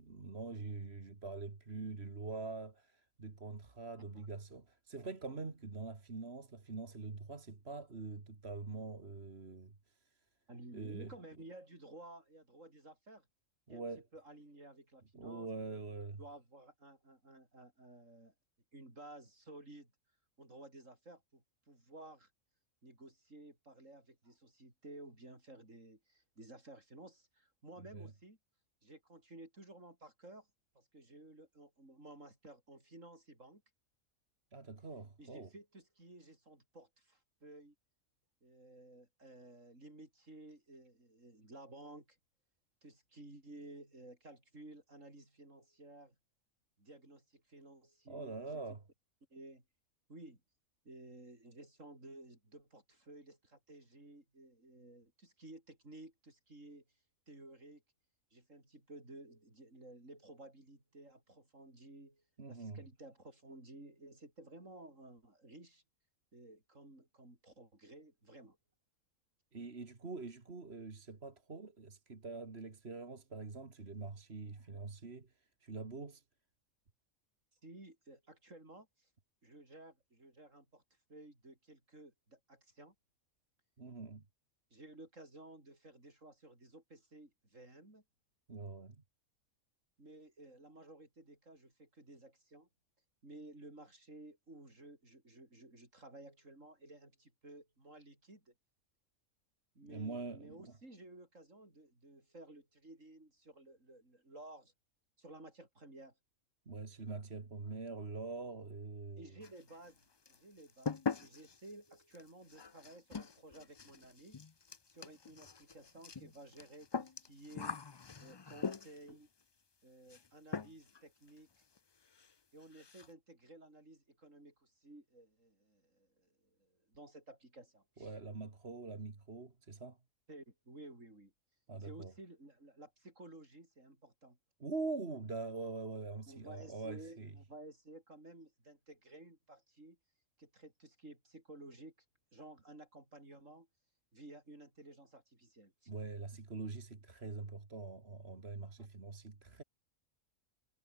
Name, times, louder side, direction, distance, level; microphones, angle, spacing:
voice 1, 0.0-10.1 10.7-11.1 13.7-14.1 15.1-16.2 27.9-28.1 34.5-35.5 48.1-48.8 62.4-62.8 69.5-76.2 83.8-84.2 88.5-89.0 99.8-100.7 106.7-109.4 128.0-130.0 131.7-132.1 134.6-137.4 145.9-149.6, right 3 dB, 50° right, 2.4 m, -44 dB
voice 2, 10.5-13.3 13.7-13.8 14.1-15.5 16.2-18.3 18.7-19.9 20.4-22.3 22.8-28.4 28.8-30.5 30.8-33.6 35.2-37.8 38.4-42.2 42.8-46.2 46.8-48.6 49.3-49.6 50.1-50.4 50.9-56.8 57.3-57.8 58.3-65.8 66.3-68.6 77.6-79.1 79.4-80.8 81.1-82.9 84.7-88.0 90.0-92.7 93.2-98.5 99.8-104.7 105.2-106.1 109.2-110.0 110.3-114.4 114.9-117.7 118.2-119.3 119.8-121.5 122.5-128.1 130.3-131.3 131.8-134.4 136.3-140.0 140.4-141.9 142.3-143.7 144.1-145.9 148.8-148.9, right 2 dB, 70° right, 7.2 m, -55 dB
sound 1, 109.4-110.0 110.3-119.2 120.1-120.3 120.5-121.0 121.3-121.4 121.8-121.9 122.1-122.3 122.6-123.1, left 5 dB, 45° left, 0.3 m, -43 dB
omnidirectional pair, 1.4 m